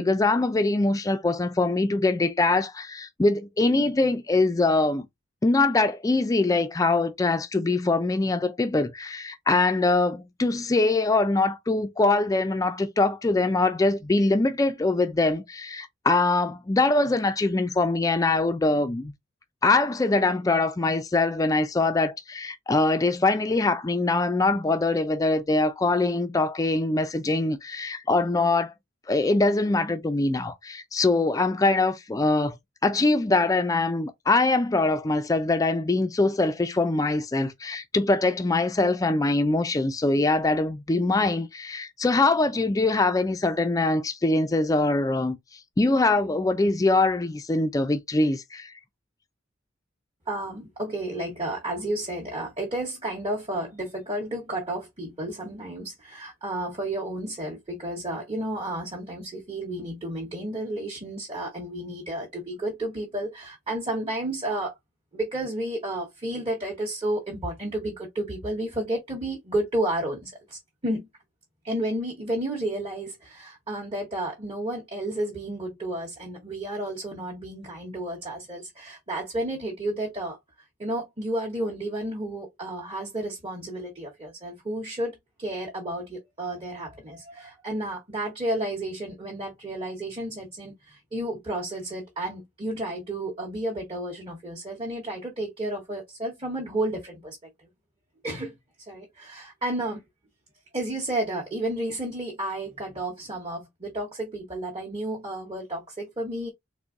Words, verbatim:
because I'm a very emotional person. For me to get detached with anything is um, not that easy, like how it has to be for many other people. And uh, to say or not to call them, or not to talk to them, or just be limited with them, uh, that was an achievement for me. And I would um I would say that I'm proud of myself when I saw that uh, it is finally happening. Now I'm not bothered whether they are calling, talking, messaging, or not. It doesn't matter to me now. So I'm kind of uh, achieved that, and I'm I am proud of myself that I'm being so selfish for myself to protect myself and my emotions. So yeah, that would be mine. So how about you? Do you have any certain uh, experiences, or uh, you have what is your recent uh, victories? Um, okay, like uh, as you said, uh, it is kind of uh, difficult to cut off people sometimes uh, for your own self, because uh, you know uh, sometimes we feel we need to maintain the relations, uh, and we need uh, to be good to people, and sometimes uh, because we uh, feel that it is so important to be good to people, we forget to be good to our own selves. And when we when you realize um, that uh, no one else is being good to us, and we are also not being kind towards ourselves, that's when it hit you that uh, you know you are the only one who uh, has the responsibility of yourself, who should care about you, uh, their happiness. And uh, that realization when that realization sets in, you process it, and you try to uh, be a better version of yourself, and you try to take care of yourself from a whole different perspective. Sorry. And um, as you said, uh, even recently I cut off some of the toxic people that I knew uh, were toxic for me.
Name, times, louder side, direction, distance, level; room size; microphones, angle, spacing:
voice 1, 0.0-5.1 5.4-19.1 19.6-28.7 29.1-32.6 32.8-45.4 45.8-48.7, left 2 dB, 15° left, 0.4 m, -23 dB
voice 2, 50.3-64.7 65.1-71.1 71.6-80.4 80.8-97.4 98.2-98.5 98.9-100.0 100.7-106.5, right 1 dB, 25° right, 1.0 m, -32 dB
3.8 x 2.6 x 2.5 m
head